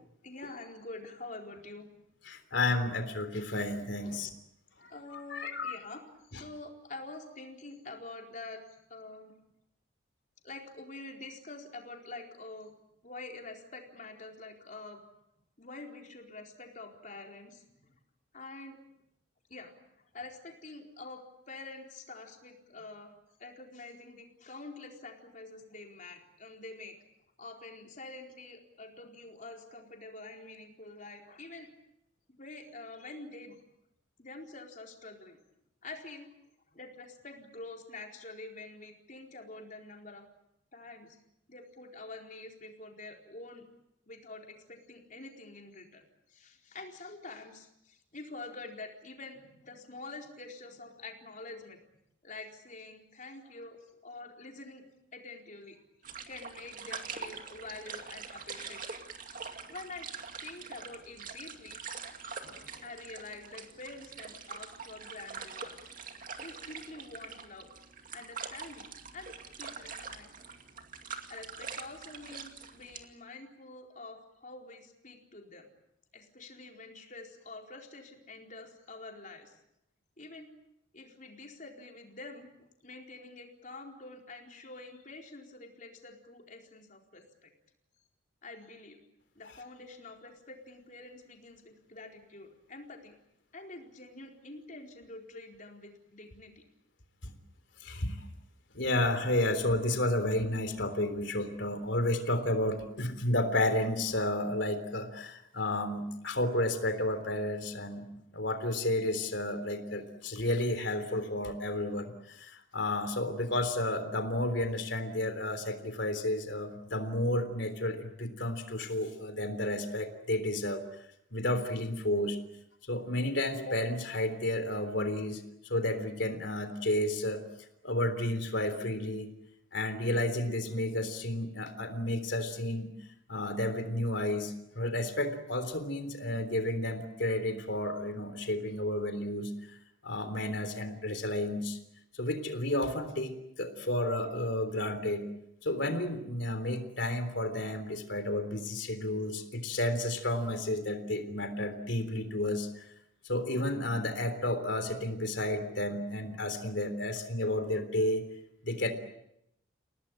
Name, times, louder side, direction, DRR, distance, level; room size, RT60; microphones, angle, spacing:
voice 1, 0.2-1.9 4.0-4.2 4.8-9.3 10.4-12.7 13.0-15.0 15.6-17.6 18.3-18.8 19.5-19.7 20.1-23.1 23.4-27.0 27.4-31.7 32.4-33.6 34.2-35.4 35.8-36.3 36.7-40.3 40.7-41.2 41.5-43.6 44.1-46.0 46.3-51.8 52.2-55.8 56.3-60.1 60.4-61.8 62.4-65.8 66.4-67.7 68.1-70.3 71.3-75.7 76.1-79.6 80.2-80.5 80.9-87.5 88.4-89.0 89.4-93.2 93.5-96.6, left 3 dB, 40° left, 2 dB, 4.3 m, -47 dB
voice 2, 2.3-4.3 5.1-5.8 6.3-6.4 97.2-97.3 97.8-98.2 98.7-120.8 121.3-122.4 122.8-127.4 127.8-129.3 129.7-132.9 133.3-139.5 140.0-141.8 142.1-143.3 143.6-145.3 145.6-152.9 153.2-158.2 158.6-158.9, left 1 dB, 60° left, 8 dB, 3.6 m, -31 dB
sound 1, 56.0-73.1, right 5 dB, 45° right, 2.4 m, -44 dB
30.0 x 18.0 x 9.1 m, 0.80 s
head